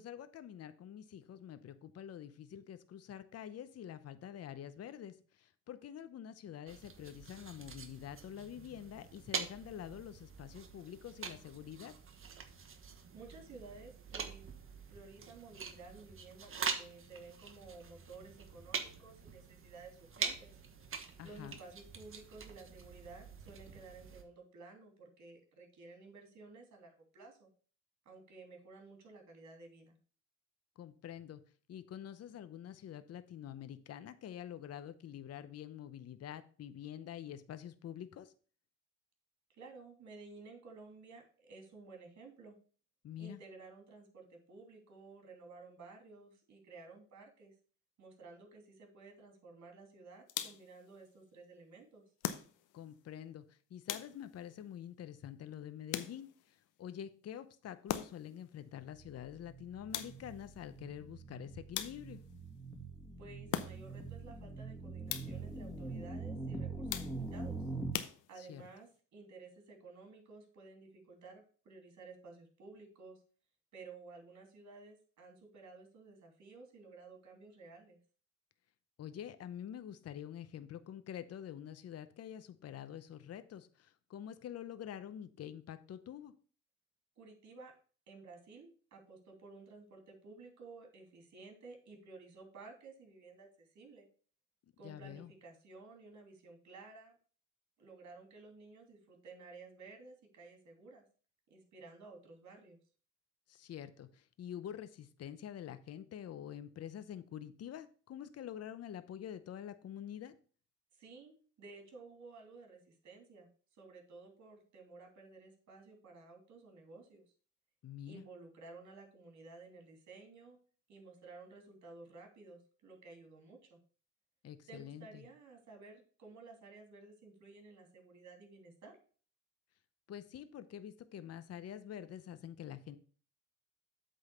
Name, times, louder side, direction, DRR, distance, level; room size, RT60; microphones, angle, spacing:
voice 1, 0.0-11.9 21.2-21.6 30.8-31.4 31.7-38.3 43.0-43.4 52.7-62.2 68.4-68.6 79.0-86.3 94.8-95.3 103.5-110.3 117.8-118.2 124.4-125.2 130.1-133.0, left 10 dB, 55° left, 12 dB, 0.7 m, -47 dB
sound 1, 6.7-24.2, right 6 dB, 45° right, 1.3 m, -45 dB
voice 2, 13.1-14.5 14.9-20.6 21.2-27.5 28.0-30.0 39.6-42.5 43.2-47.5 48.0-52.0 63.2-67.7 68.3-73.2 73.7-78.0 87.2-87.7 88.1-94.1 94.8-97.1 97.8-101.0 101.5-102.8 110.9-113.5 113.8-117.2 118.1-120.6 120.9-123.8 124.7-129.0, right 3 dB, 65° right, 3 dB, 3.0 m, -54 dB
sound 2, 50.3-50.8 52.2-52.9 53.9-54.5 55.9-56.5 57.9-58.4 59.9-60.4 61.7-62.3 63.5-64.1 65.1-65.5 66.9-67.4 67.9-68.7, left 11 dB, 90° left, 0.8 m, -41 dB
sound 3, 58.9-67.9, right 3 dB, 5° left, 2.0 m, -44 dB
8.2 x 3.9 x 6.9 m, 0.41 s
cardioid pair, 90°, 30 cm